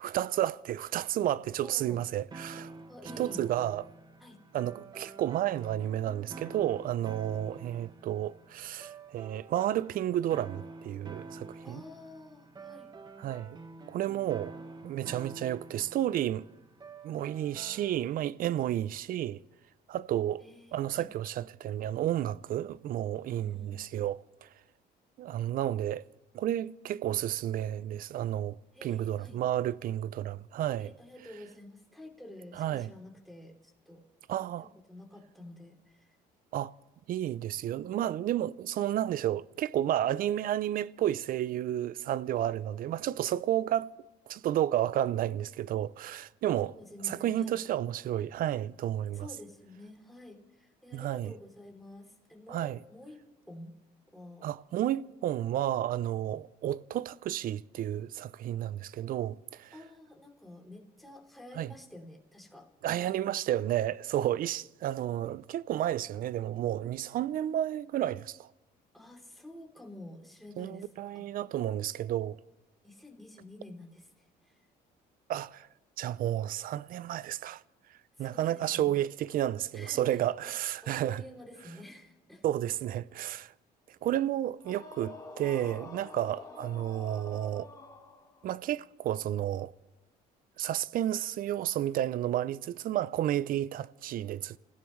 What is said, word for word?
ふたつあって、ふたつもあってちょっとすいません。お、いひとつい。が、はい。あの、結構前のアニメなんですけど、あの、えっと、えー回るピングドラムっていう作あ品。あ、はい。はい。これもめちゃめちゃ良くて、ストーリーもいいし、まあ、絵もいいし、あと、あの、さっきおっしゃってたように、あの、音楽もいいんですよ。あの、なので、これ結構おすすめです。あの、えピングドラム、ーはい。回るピングドラム。はえ、あい。りがとうございます。タイトルしか知らはい。なくて、ちょっと見たあことなかったので。あ、いいですよ。まあ、でも、その、なんでしょう。結構、まあ、アニメ、アニメっぽい声優さんではあるので、まあ、ちょっとそこが、ちょっとどうかわかんないんですけど、でも、あ、全然、作品としてははい。面白い、はい、と思いまそうです。すよね。はい。え、ありがはい、とうございます。え、もう、はい。もう一本は、あ、もう一本は、あの、オットタクシーっていう作品なんですけど、ああ、なんかめっちゃ流行りまはい。したよね。確か。あ、やりましたよね。そう、いし、あの、結構前ですよね。でももうに、さんねんまえぐらいですか。あ、そうかもしれそのぐないです。あ、らいだと思うんですけど、にせんにじゅうにねんなんですね。あ、じゃあもうさんねんまえですか。なかそうでなか衝すね。撃的なんですけど、それが。あっという間ですね。そうですね。でこれもよくって、なんか、あのーまあ、結構その、サスペンス要素みたいなのもありつつ、まあ、コメディタッチでずっ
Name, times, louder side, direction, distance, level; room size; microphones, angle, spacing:
voice 1, 0.0-2.7 3.2-3.8 4.5-11.8 13.2-13.6 13.9-14.5 14.8-16.5 17.0-19.4 19.9-20.4 20.7-24.5 25.2-26.0 26.3-30.9 32.6-32.9 34.3-34.7 36.5-36.7 37.1-43.9 44.3-46.7 47.0-49.3 50.9-51.3 52.5-52.8 54.4-59.7 61.6-61.7 62.8-68.5 70.6-72.4 75.3-75.7 76.0-77.6 78.2-81.2 82.4-83.5 84.0-87.7 88.4-89.7 90.6-94.6, right 12 dB, 55° right, 0.5 m, -31 dB
voice 2, 1.6-2.0 2.9-3.4 4.2-4.4 11.6-12.9 20.4-21.1 23.3-23.8 28.7-29.4 30.8-33.6 33.8-34.0 34.9-36.2 46.4-47.6 49.1-53.7 54.1-54.5 59.7-62.7 68.9-70.9 71.1-71.2 72.8-74.6 78.2-78.9 79.7-80.0 80.4-80.5 80.8-82.4 86.2-86.6, left 1 dB, ahead, 3.1 m, -49 dB
sound 1, 2.3-18.2, right 3 dB, 25° right, 1.0 m, -48 dB
sound 2, 84.6-88.6, left 3 dB, 20° left, 2.4 m, -48 dB
28.5 x 16.0 x 3.2 m
cardioid pair, 110°, 17 cm